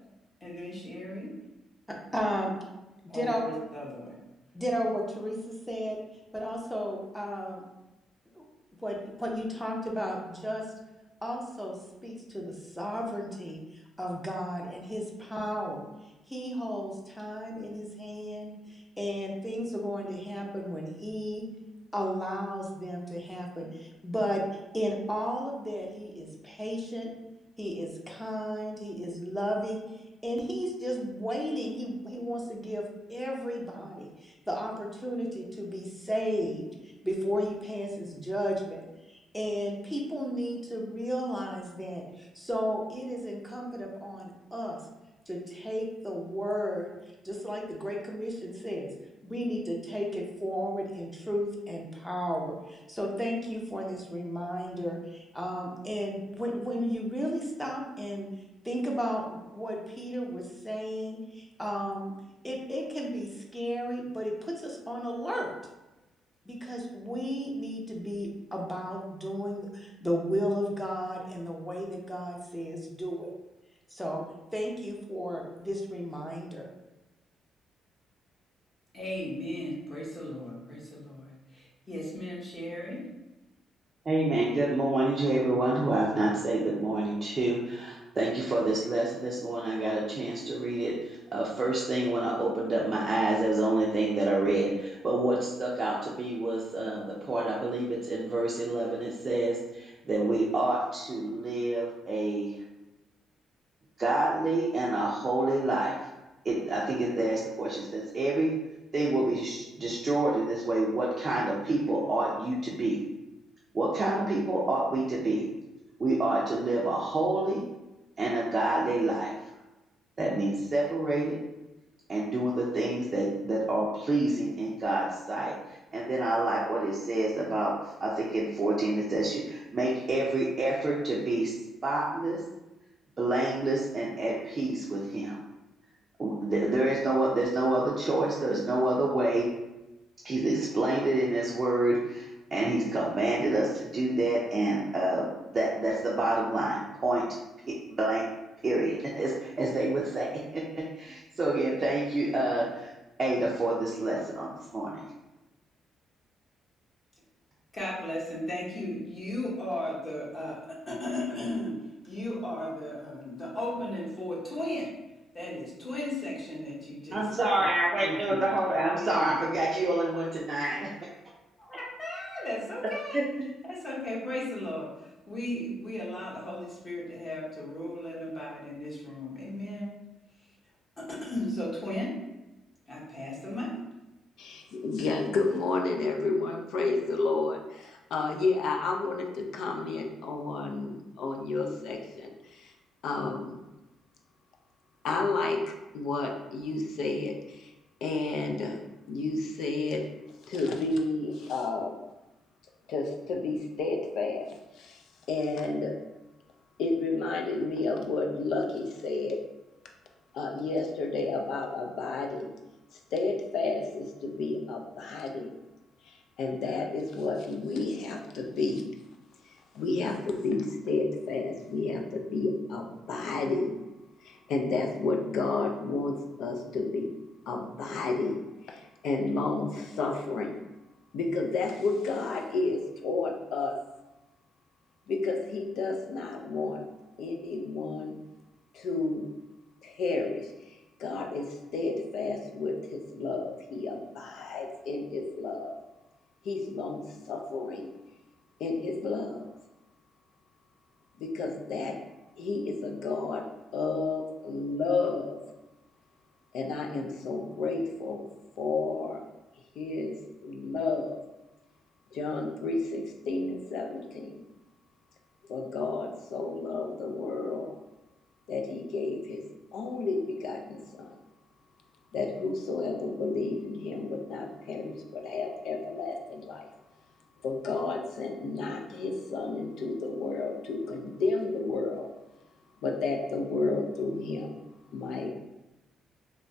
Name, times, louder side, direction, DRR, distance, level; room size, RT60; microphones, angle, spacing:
voice 1, 0.4-1.3 3.1-4.1 78.9-83.0 157.7-164.9 165.3-167.2 167.5-169.4 171.6-173.3 173.6-179.9 181.0-182.1 182.9-183.8, left 1 dB, 30° left, -5 dB, 1.1 m, -36 dB
voice 2, 1.9-2.5 3.1-3.4 4.5-5.4 5.7-6.0 6.3-7.6 8.3-8.4 8.8-10.7 11.2-11.8 12.0-13.6 14.0-15.8 16.3-21.4 21.9-24.4 24.7-27.1 27.6-29.8 30.2-44.8 45.3-46.9 47.2-48.9 49.2-58.3 58.6-62.1 62.4-65.5 66.5-73.3 73.9-74.2 74.5-76.7, equal, 5° left, -1 dB, 0.6 m, -34 dB
voice 3, 84.1-102.6 104.0-106.1 106.4-108.5 108.9-113.0 113.7-115.5 116.0-117.7 118.2-119.3 120.2-121.4 122.1-125.6 125.9-131.5 131.8-132.4 133.2-135.4 136.2-139.5 140.2-145.3 145.5-147.3 147.7-148.3 148.6-152.9 153.2-155.0 167.1-171.1 173.1-173.2, right 2 dB, 35° right, -5 dB, 0.4 m, -28 dB
voice 4, 184.4-192.7 193.0-193.6 195.0-197.7 198.0-198.8 199.1-200.0 200.5-202.0 202.9-204.5 204.8-205.0 205.3-206.0 206.8-209.4 210.3-212.5 213.1-215.6 216.1-218.9 219.7-223.8 224.2-227.1 227.5-230.6 231.1-233.8 235.1-236.8 237.2-238.2 238.7-239.3 239.8-245.7 246.4-247.9 248.6-249.5 251.2-252.0 252.4-253.4 253.7-255.4 256.5-258.2 258.6-259.2 259.8-260.2 260.4-261.2 262.1-264.4 265.5-267.8 268.5-269.4 269.7-271.1 272.1-276.7 277.4-282.1 282.8-284.6 284.9-285.3, left 3 dB, 80° left, 2 dB, 0.4 m, -31 dB
3.2 x 2.0 x 2.6 m, 1.0 s
cardioid pair, 90°, 0 cm